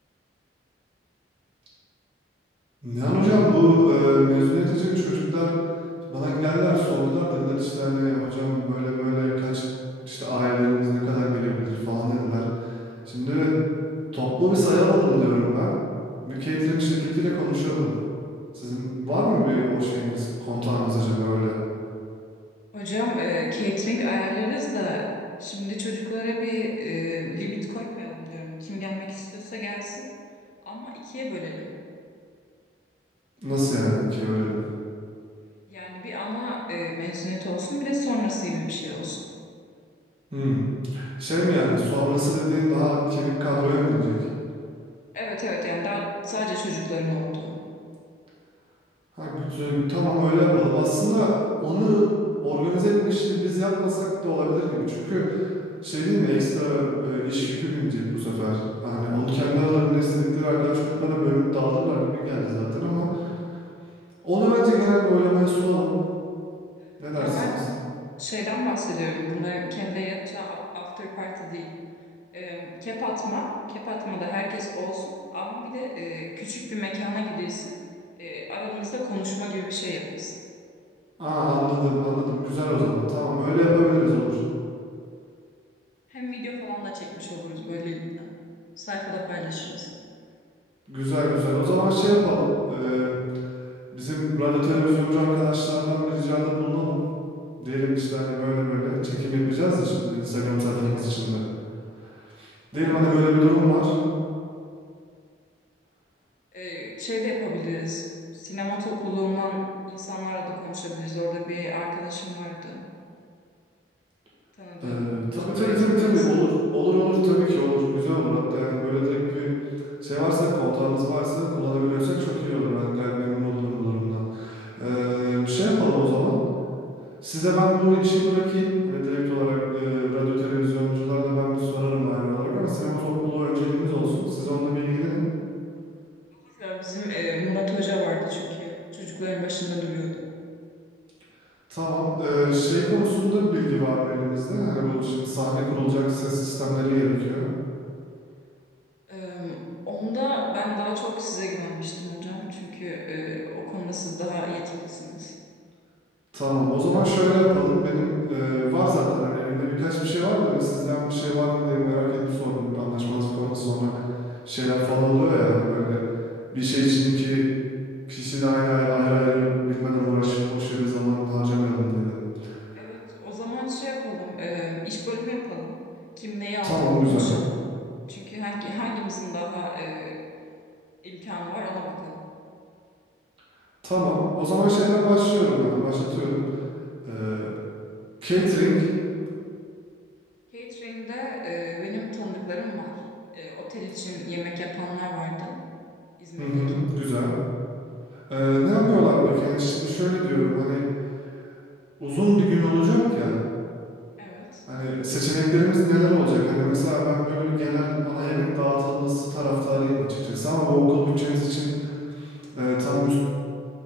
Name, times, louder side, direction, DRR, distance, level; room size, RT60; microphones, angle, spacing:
voice 1, 2.8-5.5 6.1-9.6 10.1-12.7 13.1-13.5 14.1-15.8 16.3-17.9 18.6-21.5 33.4-34.6 40.3-40.6 40.9-44.2 49.2-51.3 51.6-52.1 52.4-55.6 55.8-63.3 64.2-65.9 67.0-67.6 81.2-84.4 90.9-93.1 93.9-97.0 97.6-101.4 102.4-104.0 114.8-116.5 116.7-119.5 119.8-126.4 127.2-135.2 141.7-147.5 156.3-164.0 164.5-166.0 166.5-167.5 168.1-172.8 176.6-177.3 183.8-186.4 187.1-187.5 188.2-188.9 196.4-197.3 198.1-200.8 202.0-203.4 204.7-213.2, equal, 30° right, -7 dB, 1.8 m, -23 dB
voice 2, 22.7-25.0 25.4-30.1 30.7-31.7 35.7-39.2 45.1-47.5 67.2-67.6 68.2-71.7 72.3-77.7 78.2-80.3 86.1-88.3 88.8-89.9 100.8-101.0 102.8-103.1 106.5-108.0 108.3-109.6 109.9-112.8 114.6-115.1 115.5-116.4 125.6-125.8 136.6-140.2 149.1-155.3 172.7-175.8 176.2-177.6 178.1-180.1 181.0-182.2 190.5-192.9 193.3-195.5 196.2-196.9 204.2-204.6, left 1 dB, 45° left, -1 dB, 0.8 m, -31 dB
6.3 x 4.1 x 5.5 m, 2.3 s
head